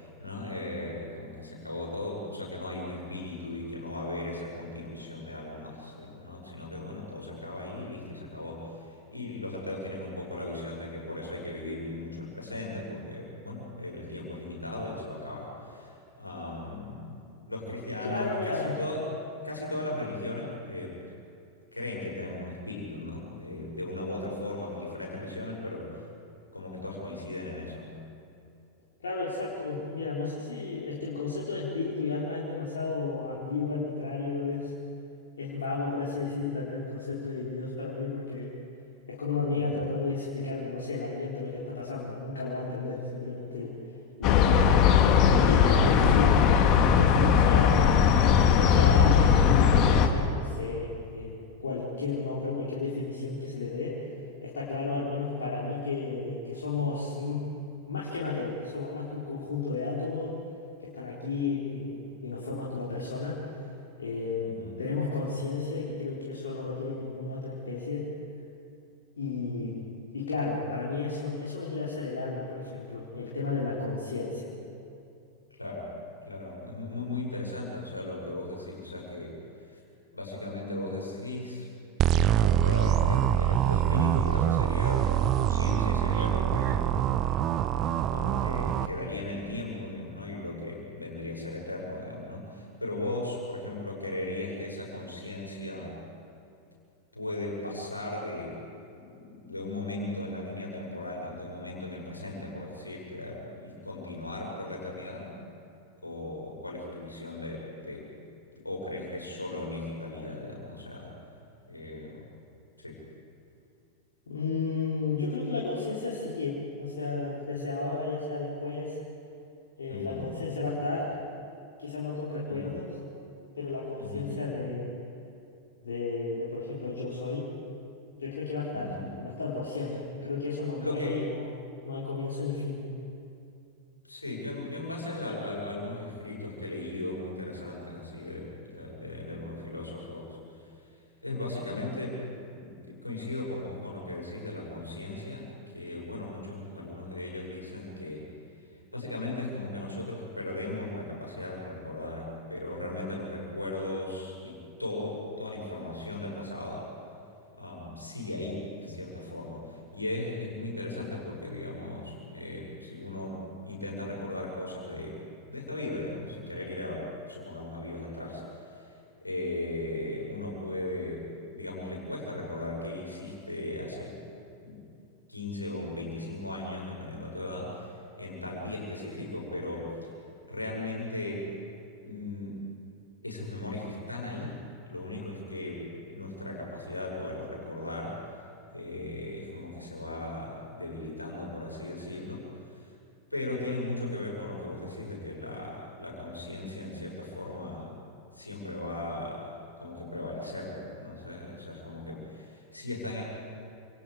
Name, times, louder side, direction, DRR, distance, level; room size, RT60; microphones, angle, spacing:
voice 1, 0.0-19.0 19.4-21.0 21.7-26.0 26.5-27.9 39.5-39.8 64.4-64.8 75.5-75.9 76.2-79.4 79.7-79.8 80.1-81.7 82.1-86.9 87.6-95.9 97.1-98.6 98.9-105.3 106.0-108.1 108.5-111.1 111.7-112.2 112.8-113.0 119.9-120.3 122.5-122.8 124.0-124.4 128.7-129.1 130.2-130.3 130.8-131.2 134.0-140.4 141.2-142.2 142.5-148.3 148.9-156.8 157.6-165.2 165.5-168.4 168.7-168.9 169.2-174.2 174.6-174.8 175.3-180.1 180.4-181.5 182.0-182.6 183.2-184.6 184.9-188.2 188.7-192.5 192.8-192.9 193.3-197.9 198.3-203.2, left 2 dB, 85° left, -2 dB, 6.6 m, -37 dB
voice 2, 18.0-18.7 29.0-34.7 35.4-38.5 39.1-43.7 44.2-44.8 45.3-46.5 46.8-48.0 48.6-54.0 54.4-57.5 57.8-60.4 60.8-63.4 64.0-68.1 69.2-69.8 70.1-74.5 114.3-119.0 119.8-121.1 121.8-122.9 123.6-124.9 125.8-127.5 128.2-131.5 131.8-132.8, left 4 dB, 70° left, -7 dB, 4.3 m, -33 dB
sound 1, 44.2-50.1, left 7 dB, 40° left, 2.0 m, -20 dB
sound 2, 82.0-88.9, right 10 dB, 35° right, 1.0 m, -25 dB
29.0 x 27.5 x 5.1 m, 2.6 s
figure-of-eight pair, 90°, 0 cm